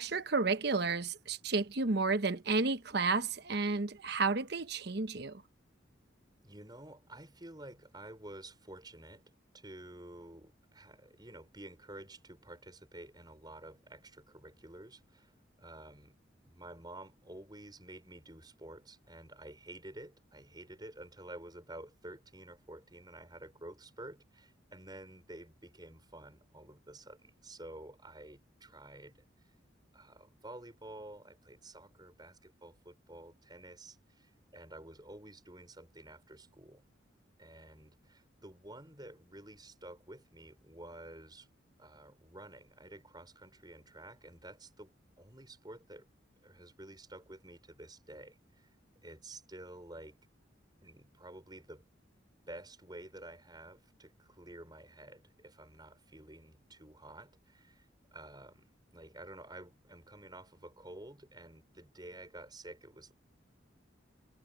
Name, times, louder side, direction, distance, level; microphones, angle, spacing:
voice 1, 0.0-5.4, right 3 dB, 55° right, 1.0 m, -31 dB
voice 2, 6.4-9.2 9.5-16.2 16.5-29.3 29.9-36.8 37.4-41.5 41.8-46.1 46.4-48.7 49.0-50.2 50.8-51.9 52.5-58.7 58.9-63.1, right 1 dB, 20° right, 6.1 m, -51 dB
head